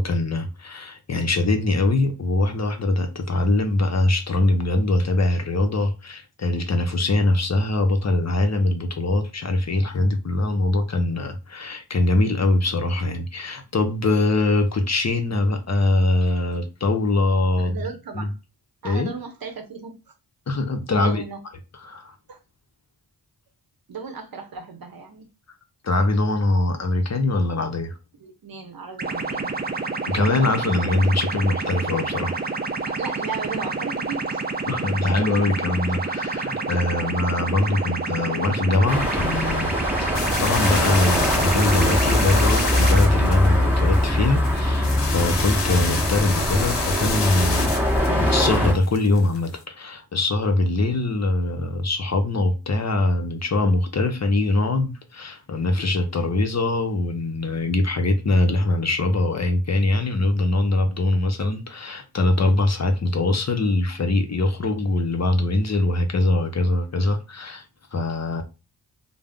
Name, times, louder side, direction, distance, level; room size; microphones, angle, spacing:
voice 1, 0.0-17.8 18.1-18.3 18.8-19.1 20.5-21.2 21.8-22.1 25.8-27.9 30.1-32.3 32.6-32.7 34.7-39.7 40.0-47.7 48.1-67.6 67.9-68.4, left 2 dB, 40° left, 0.6 m, -22 dB
voice 2, 17.6-18.3 18.8-20.0 21.0-21.4 22.3-22.4 23.9-25.3 28.2-29.5 32.9-34.4, right 5 dB, 55° right, 0.7 m, -35 dB
sound 1, 29.0-43.0, right 3 dB, 25° right, 0.5 m, -28 dB
sound 2, 38.9-48.7, left 1 dB, 5° right, 1.0 m, -22 dB
sound 3, 40.1-49.6, left 4 dB, 75° left, 0.7 m, -30 dB
2.3 x 2.0 x 3.4 m
cardioid pair, 45°, 41 cm